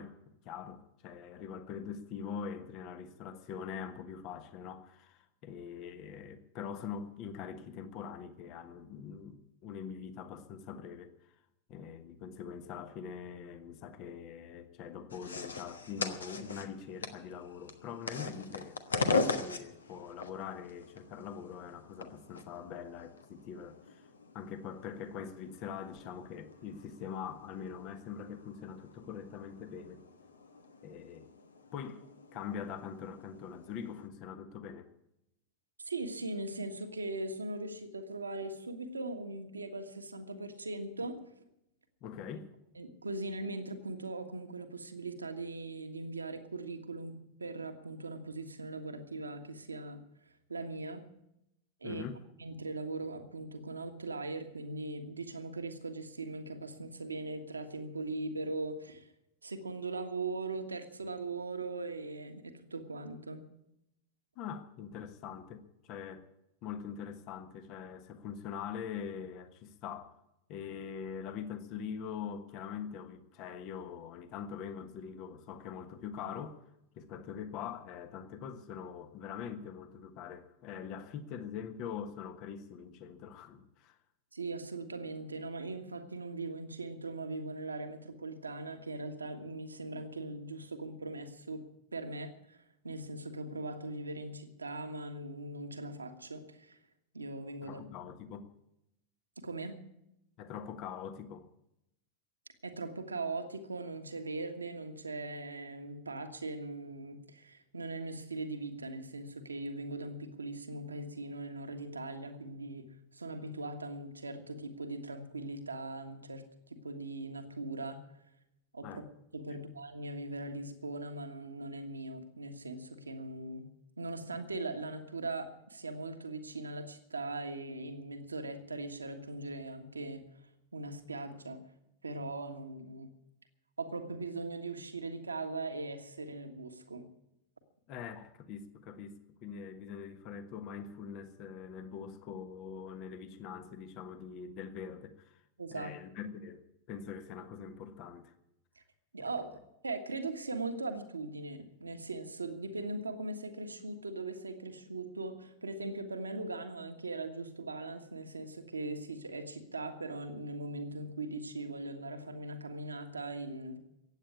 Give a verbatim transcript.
chiaro, cioè arriva il periodo estivo, entri nella ristorazione, è un po' più facile, no? E- però sono incarichi temporanei che hanno un- un'emivita abbastanza breve, e di conseguenza alla fine mi sa che cioè, dopo diventa di nuovo una ricerca di lavoro. Probabilmente se si può lavorare e cercare lavoro è una cosa abbastanza bella e positiva, anche qua- perché qua in Svizzera diciamo che il sistema, almeno a me sembra che funziona tutto correttamente bene. E poi cambia da cantone a cantone. A Zurigo funziona tutto bene. Sì, sì, nel senso che sono riuscita a trovare subito un impiego al sessanta per cento, Ok, eh, così nel mentre appunto ho comunque la possibilità di, di inviare curriculum per appunto una posizione lavorativa che sia la mia, e mhm, mentre lavoro appunto con Outlier, quindi diciamo che riesco a gestirmi anche abbastanza bene tra tempo libero, secondo lavoro, terzo lavoro e, e tutto quanto. ah, interessante, cioè molto interessante, cioè se è funzionale ci sta. E la vita a Zurigo, chiaramente, ovvi- cioè io ogni tanto vengo a Zurigo, so che è molto più caro rispetto che qua, eh, tante cose sono veramente molto più care. Eh, gli affitti, ad esempio, sono carissimi in centro. Sì, assolutamente. No, ma io infatti non vivo in centro, ma vivo nell'area metropolitana, che in realtà mi sembra anche il giusto compromesso per me, nel senso che ho provato a vivere in città, ma non ce la faccio. Io vengo da... Troppo caotico, Come? è troppo caotico. È troppo caotico, non c'è verde, non c'è mm, pace, non... non è il mio stile di vita, nel senso che io vengo da un piccolissimo paesino nel nord Italia, quindi sono abituata a un certo tipo di tranquillità, a un certo tipo di natura. Ho Eh. provato per due anni a vivere a Lisbona, ma non, non è il mio, nel senso che non- nonostante la, la natura sia molto vicina alla città e in mezz'oretta riesci a raggiungere anche una spiaggia, però non- ho proprio bisogno di uscire di casa e essere nel bosco. Eh, capisco, capisco. Quindi hai bisogno di fare il tuo mindfulness eh, nel bosco o nelle vicinanze, diciamo, di- del verde. Eh, il Esatto. verde penso che sia una cosa importante. Oh, cioè, credo che sia molto abitudine, nel senso, dipende un po' come sei cresciuto, dove sei cresciuto. Per esempio, per me Lugano anche era il giusto balance, nel senso che sì, cioè, è città, però nel momento in cui dici voglio andare a farmi una camminata in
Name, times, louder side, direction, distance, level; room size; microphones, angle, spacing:
voice 1, 0.0-11.3 11.7-18.8 19.2-24.1 24.3-30.0 30.8-31.3 31.7-34.9 42.0-42.5 51.8-52.2 64.3-66.3 66.6-70.1 70.5-76.6 77.0-84.0 97.6-98.5 100.4-101.5 118.8-119.0 119.5-119.6 137.9-145.4 145.7-148.3, left 7 dB, 40° left, 1.3 m, -43 dB
sound 1, 15.1-34.1, left 4 dB, 70° left, 1.2 m, -40 dB
voice 2, 35.8-41.2 42.7-50.0 50.5-51.0 51.8-52.0 52.4-59.1 59.4-63.5 84.3-91.6 91.9-92.6 92.8-96.8 97.1-97.8 99.4-99.8 102.6-118.0 118.7-119.0 119.3-123.7 124.0-130.2 130.7-131.6 132.0-133.1 133.8-137.1 145.6-145.9 149.1-149.5 149.8-163.8, right 2 dB, 80° right, 1.5 m, -40 dB
15.5 x 9.1 x 9.5 m
figure-of-eight pair, 90°, 0 cm